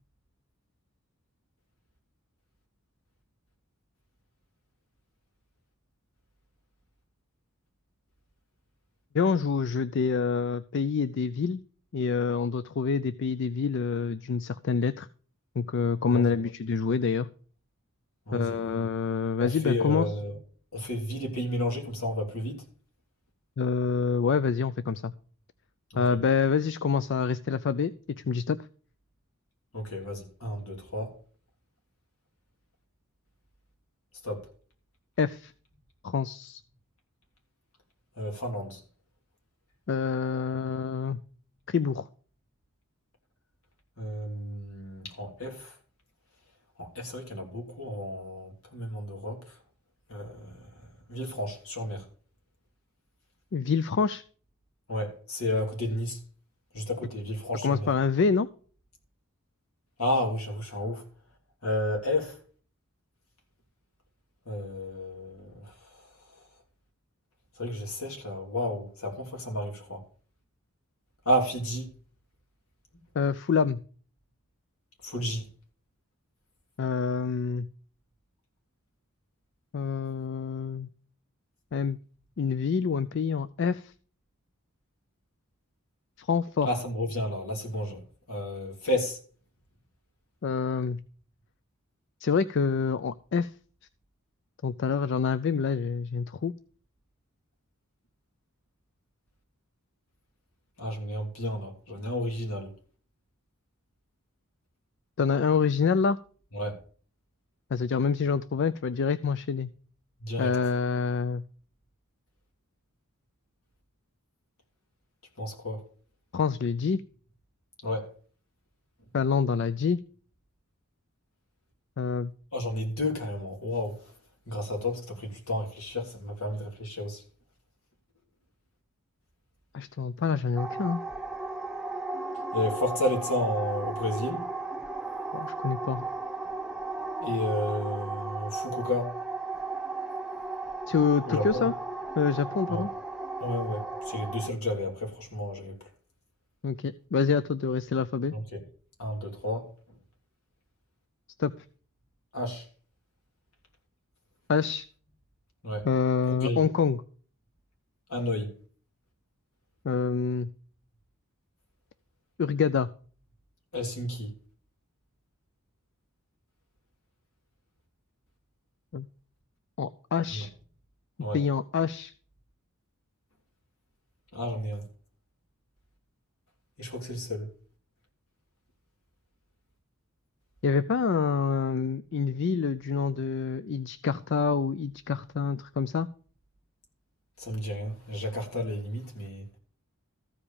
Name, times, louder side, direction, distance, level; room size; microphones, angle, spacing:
voice 1, 9.1-11.6 11.9-15.1 15.6-17.3 18.3-20.1 23.6-25.1 26.0-27.9 28.2-28.6 35.2-35.5 36.0-36.6 39.9-41.2 41.7-42.1 53.5-54.2 57.6-58.5 73.2-73.8 76.8-77.7 79.7-80.9 81.7-82.0 82.4-83.9 86.2-86.7 90.4-91.0 92.2-93.5 94.6-96.5 105.2-106.2 107.7-109.7 110.4-111.4 116.3-117.0 119.1-120.0 122.0-122.3 129.7-131.0 135.3-136.0 140.9-141.7 142.2-142.9 146.6-148.3 151.4-151.5 154.5-154.9 155.8-157.0 159.8-160.5 162.4-162.9 168.9-169.1 169.8-170.5 171.3-172.1 180.6-186.1, left 5 dB, 55° left, 0.4 m, -27 dB
voice 2, 18.3-18.6 19.4-20.4 20.7-22.6 25.9-26.2 29.7-31.1 34.2-34.5 38.2-38.8 44.0-45.8 46.8-49.6 50.1-52.1 54.9-56.2 56.7-57.9 60.0-61.0 61.6-62.4 64.4-66.1 67.6-70.0 71.2-71.9 75.0-75.4 86.6-88.0 88.3-89.2 100.8-102.7 106.5-106.8 110.2-110.5 115.4-115.8 117.8-118.1 122.5-124.1 124.5-127.2 132.5-134.5 137.2-139.1 141.3-141.7 142.7-142.9 143.4-145.8 148.3-148.6 149.0-149.7 152.3-152.7 155.6-155.8 156.3-156.6 158.1-158.5 163.7-164.3 170.3-170.5 171.2-171.4 174.3-174.8 176.8-177.5 187.4-189.4, left 1 dB, 75° left, 3.2 m, -32 dB
sound 1, 130.6-144.5, right 3 dB, 5° right, 0.5 m, -35 dB
14.0 x 5.0 x 7.0 m
head